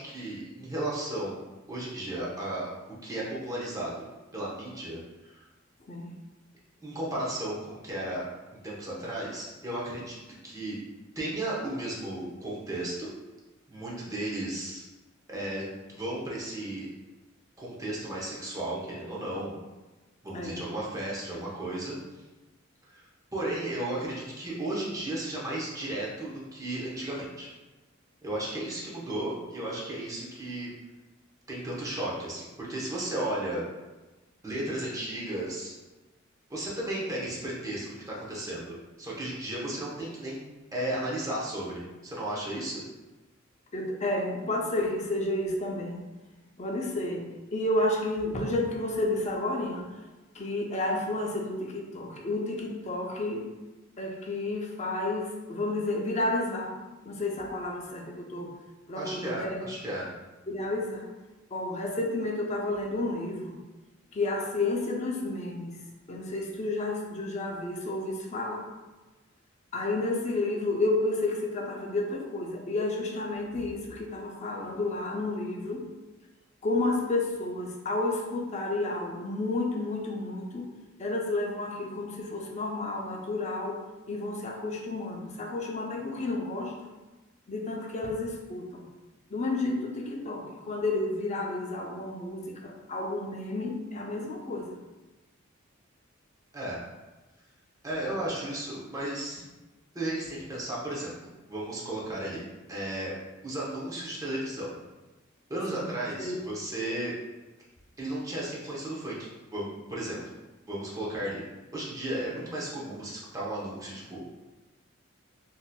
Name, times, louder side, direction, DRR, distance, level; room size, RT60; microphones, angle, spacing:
voice 1, 0.0-1.4 1.7-2.7 3.0-4.1 4.3-5.4 6.8-8.2 8.5-10.2 10.4-10.8 11.2-13.1 13.7-14.9 15.3-16.9 17.6-19.5 20.2-22.0 22.9-23.0 23.3-27.5 28.2-30.7 31.5-33.6 34.4-35.7 36.5-40.4 40.7-42.8 58.9-60.1 96.5-96.8 97.8-99.4 99.9-101.1 101.5-102.4 102.7-103.2 103.4-104.8 105.5-107.1 108.0-109.2 109.5-110.3 110.7-111.4 111.7-114.2, right 1 dB, 15° right, -6 dB, 0.8 m, -34 dB
voice 2, 5.8-6.1 20.3-20.5 43.7-46.0 46.6-47.2 47.5-49.8 50.3-53.4 54.0-56.7 57.1-58.5 58.9-59.7 60.5-61.1 61.5-63.6 64.1-65.7 66.1-68.7 69.7-75.8 76.6-80.7 81.0-83.8 84.1-86.7 87.5-88.8 89.3-94.8 105.7-105.9 106.2-106.4, left 2 dB, 35° left, 0 dB, 0.5 m, -31 dB
3.7 x 2.7 x 2.2 m, 1.1 s
head